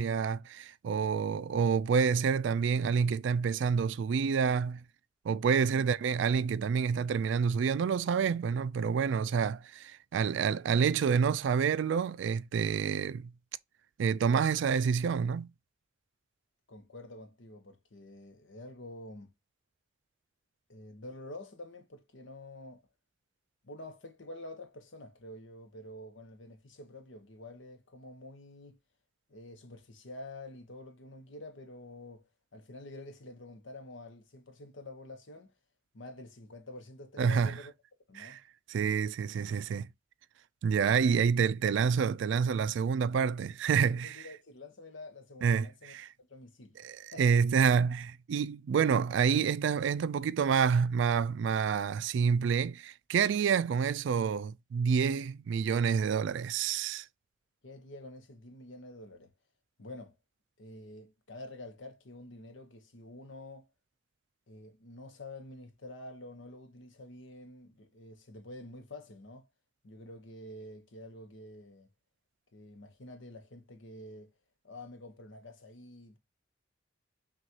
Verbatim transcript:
ya, o, o puede ser también alguien que está empezando su vida, o puede ser también alguien que también está terminando su vida, no lo sabes, pues, ¿no? Pero bueno, o sea, al, al, al hecho de no saberlo, este, eh, tomás esa decisión, ¿no? Concuerdo contigo porque es algo eh, doloroso también porque no, uno afecta igual a las otras personas, creo yo, pero con el beneficio propio, que igual es como muy eh, superficial y todo lo que uno quiera, pero al final yo creo que si le preguntáramos al cien por ciento de la población, más del cincuenta por ciento estaría de acuerdo con nosotros, ¿no? Sí, sí, sí, sí, sí. Ya, y ahí te, te lanzo, te lanzo la segunda parte. Eso te iba a decir, lánzame la, la segunda, Eh, lánzame otro misil. Esta, y bueno, ahí está, está un poquito más, más, más simple. ¿Qué harías con esos diez millones de dólares? ¿Qué haría con esos diez millones de dólares? Bueno, eh, cabe recalcar que es un dinero que si uno eh, no sabe administrarlo, no lo utiliza bien, eh, se te puede ir muy fácil, ¿no? Yo creo que, que es algo que, que imagínate la gente que, ah, me compré una casa ahí,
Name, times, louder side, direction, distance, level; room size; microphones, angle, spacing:
voice 1, 0.0-4.8 5.3-13.3 14.0-15.5 37.2-37.5 38.2-38.4 38.7-39.9 40.6-44.3 45.4-46.1 46.8-57.1, right 6 dB, 70° right, 0.3 m, -28 dB
voice 2, 5.5-5.9 16.7-19.3 20.7-22.8 23.6-28.8 29.3-35.5 35.9-37.7 38.1-38.4 44.0-46.8 47.1-47.4 57.6-59.3 59.8-60.2 60.6-63.7 64.5-69.5 69.8-71.9 72.5-74.3 74.6-76.2, left 1 dB, 80° left, 0.9 m, -48 dB
6.0 x 2.4 x 2.8 m
head